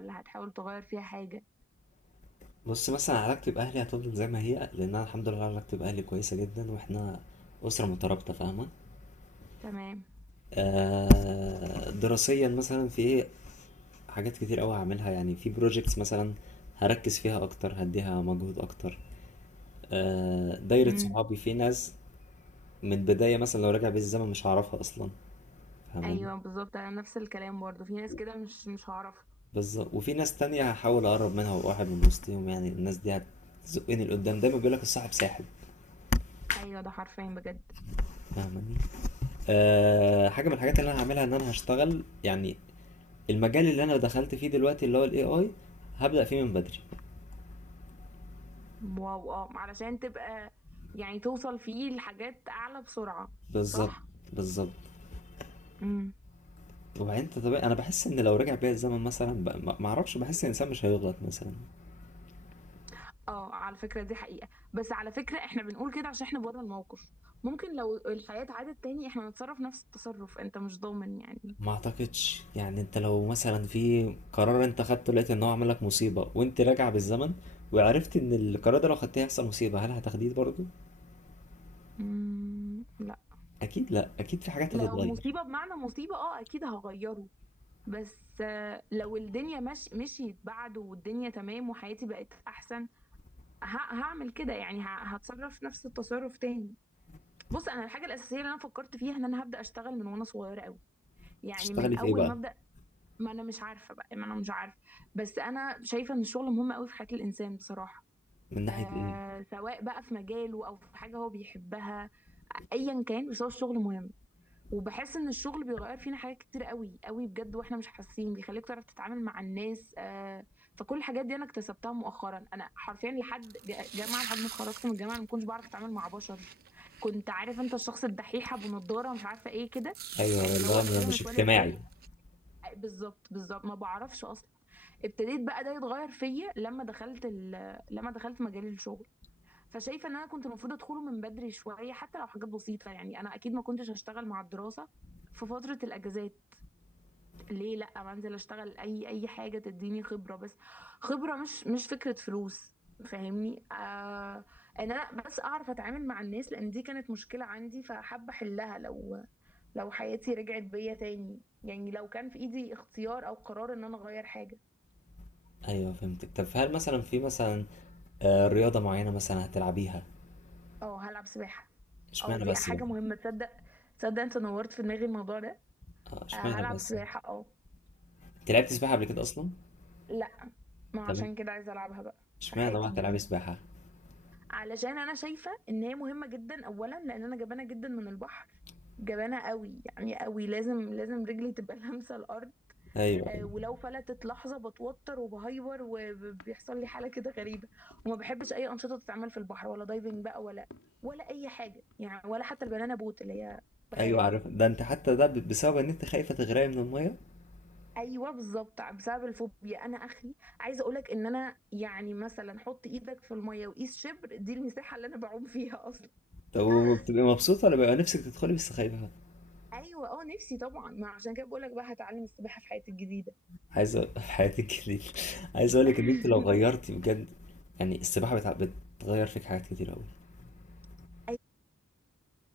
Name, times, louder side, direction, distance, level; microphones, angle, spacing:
voice 1, 0.0-1.4 9.6-10.1 20.8-21.2 26.0-29.2 36.6-37.6 48.8-50.5 50.9-53.3 53.7-54.0 55.8-56.1 62.9-67.1 67.4-71.6 82.0-83.2 84.7-87.3 87.9-92.9 93.6-96.8 97.5-100.8 101.2-102.5 103.2-108.0 108.7-112.1 112.5-114.1 114.7-129.9 130.4-131.8 132.6-134.4 134.7-139.1 139.5-144.9 145.3-146.4 147.5-152.7 153.0-159.3 159.7-164.6 170.8-171.7 172.2-175.6 176.3-177.5 180.1-180.5 180.9-182.1 182.5-183.2 184.5-188.5 189.0-192.5 192.9-200.7 201.0-203.6 203.9-204.2 208.0-216.1 216.7-217.0 219.7-223.3 225.9-226.5 231.3-231.4, right 1 dB, 10° right, 1.8 m, -39 dB
voice 2, 2.7-7.2 7.6-8.7 10.5-13.7 14.1-19.0 19.9-21.9 22.8-25.1 25.9-26.2 28.1-28.2 29.5-33.2 33.6-35.5 36.1-36.2 36.5-36.7 37.9-42.6 43.3-45.6 45.9-47.0 53.5-53.9 54.3-54.8 55.1-55.5 56.9-61.7 71.6-80.7 83.6-85.1 101.6-102.3 108.5-109.1 130.2-131.7 165.6-167.8 168.2-170.0 172.1-172.8 176.1-176.9 178.5-179.6 181.1-181.3 182.4-183.6 192.9-193.5 204.0-207.2 216.5-219.1 223.7-227.3 227.8-228.7 229.0-230.1, left 2 dB, 35° left, 0.8 m, -28 dB
sound 1, 123.4-129.4 129.7-132.1, right 10 dB, 45° right, 1.0 m, -41 dB
sound 2, 196.3-196.6 196.8-198.7 200.1-200.5 200.7-201.0 201.7-202.0 202.5-203.0 203.3-203.7 204.0-204.4, left 2 dB, 80° left, 3.8 m, -54 dB
head